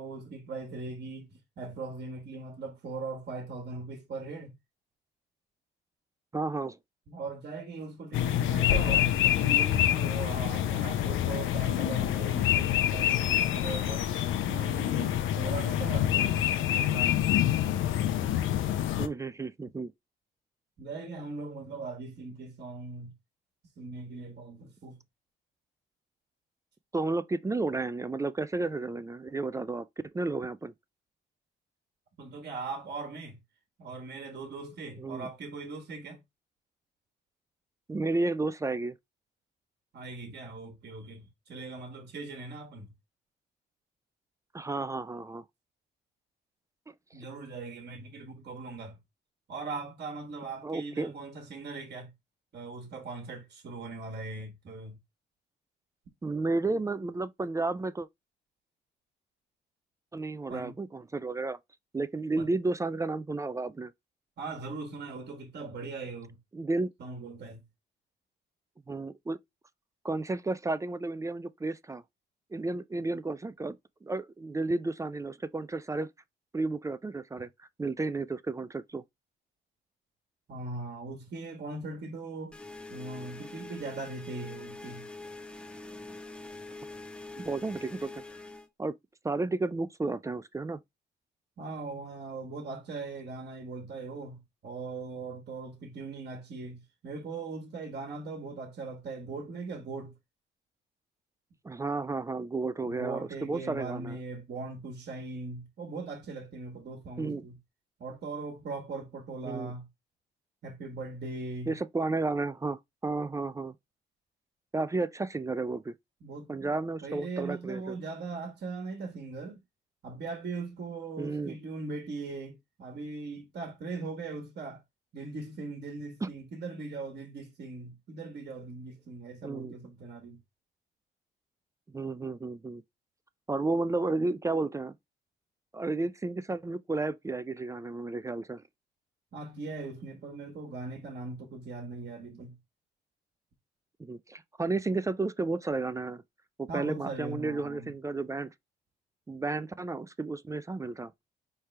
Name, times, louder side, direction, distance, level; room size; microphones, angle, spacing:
voice 1, 0.0-4.5 7.1-14.1 14.5-17.3 20.8-23.1 23.8-25.0 32.2-33.4 33.8-36.2 39.9-42.9 47.1-49.0 49.5-52.1 52.5-55.0 60.5-60.8 62.4-62.5 64.4-66.4 67.0-67.6 80.5-82.6 82.9-85.1 91.6-100.1 102.8-107.6 108.0-109.9 110.6-111.8 116.2-116.7 117.0-119.6 120.0-124.8 125.1-130.4 139.3-142.6 146.7-147.9, right 3 dB, 55° right, 1.3 m, -40 dB
voice 2, 6.3-6.8 18.2-18.3 19.0-19.9 26.9-29.9 30.1-30.7 35.0-35.3 37.9-39.0 44.5-45.4 50.6-51.1 56.2-58.1 60.1-61.6 61.9-63.9 66.5-66.9 68.9-69.4 70.0-72.0 72.5-73.8 74.0-76.1 76.5-77.5 77.8-79.0 87.4-88.1 88.8-88.9 89.2-90.8 101.6-104.2 107.2-107.4 109.4-109.7 111.7-113.7 114.7-115.9 116.5-118.0 121.2-121.6 126.2-126.3 129.4-129.7 131.9-132.8 133.5-135.0 135.7-138.6 144.0-146.2 146.6-148.5 149.3-151.1, right 3 dB, 15° right, 0.3 m, -32 dB
sound 1, 8.1-19.1, left 11 dB, 80° left, 0.6 m, -26 dB
sound 2, 82.5-88.7, left 2 dB, 5° left, 0.8 m, -44 dB
4.5 x 3.3 x 3.2 m
cardioid pair, 90°, 20 cm